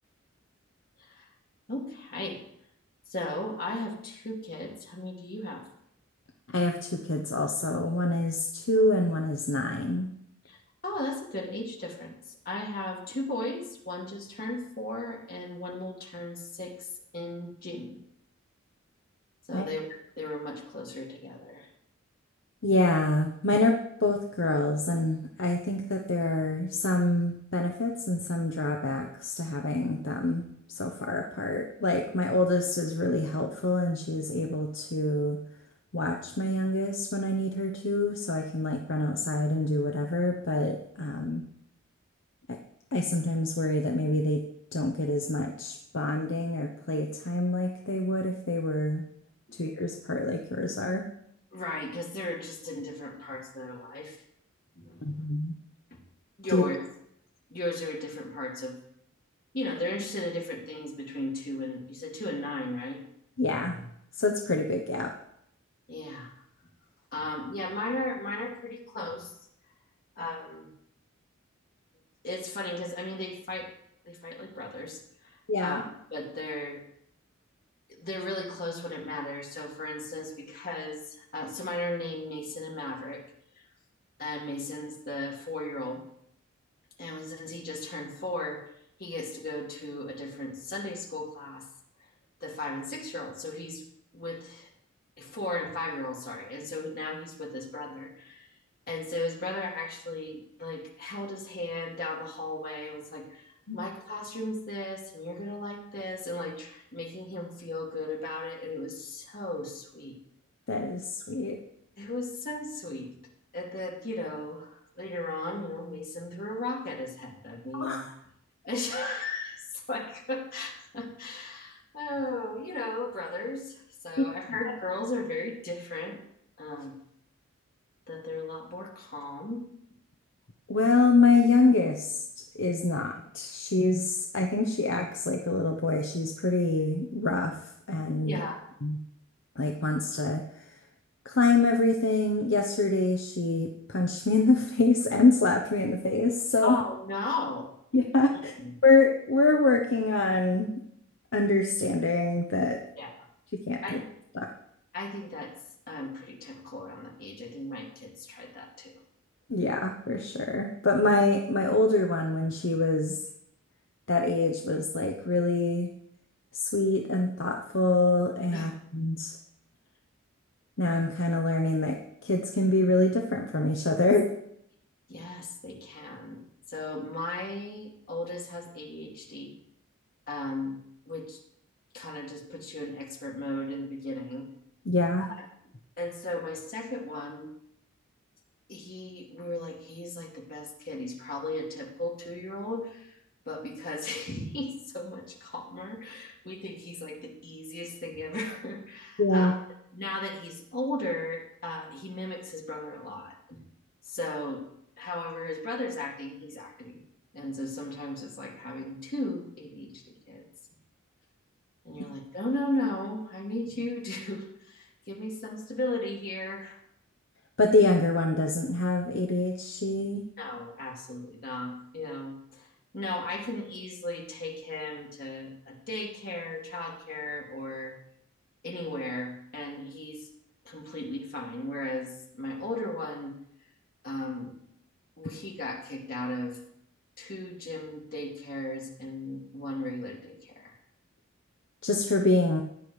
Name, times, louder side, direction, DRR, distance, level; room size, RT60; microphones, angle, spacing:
voice 1, 1.7-2.4 3.1-5.7 10.5-10.6 10.8-12.2 12.5-18.0 19.5-21.7 49.5-49.6 51.5-54.2 54.8-55.0 56.4-56.8 57.5-58.8 59.5-63.0 65.9-66.3 67.1-69.3 70.2-70.7 72.2-73.7 74.0-76.8 77.9-83.2 84.2-86.0 87.0-88.6 89.0-91.6 92.4-93.8 94.1-94.7 95.2-98.5 98.9-110.2 112.0-113.1 113.5-118.0 118.6-126.2 126.6-127.0 128.1-129.6 138.2-138.6 146.6-147.7 148.6-148.7 153.0-153.3 153.8-154.0 154.9-155.5 155.9-158.9 168.5-168.7 175.1-176.4 176.7-179.5 180.3-180.8 181.1-181.4 181.9-184.5 185.2-185.3 186.0-187.5 188.7-193.2 193.5-199.6 199.9-203.6 204.1-204.6 205.0-207.0 207.3-210.4 211.8-216.8 220.4-222.7 222.9-227.9 228.6-230.3 230.6-233.3 234.0-234.5 235.2-236.6 237.2-240.8, left 2 dB, 45° left, 0 dB, 2.3 m, -36 dB
voice 2, 6.5-10.1 19.5-19.7 22.6-23.7 24.0-35.4 35.9-41.4 42.9-44.4 44.7-49.0 49.6-51.0 55.0-55.5 56.5-56.6 63.4-63.8 64.2-65.1 75.5-75.8 103.7-103.8 110.7-111.6 117.7-118.1 124.2-124.3 130.7-132.2 132.6-138.3 138.8-139.0 139.6-140.4 141.2-146.7 147.9-148.5 148.8-150.7 151.3-152.8 153.7-154.0 154.3-154.5 159.5-163.2 164.1-165.9 166.5-169.4 170.8-174.3 184.9-185.3 199.2-199.5 217.6-220.2 241.8-242.6, left 2 dB, 65° left, 3 dB, 0.9 m, -26 dB
15.5 x 10.5 x 3.2 m, 0.72 s
head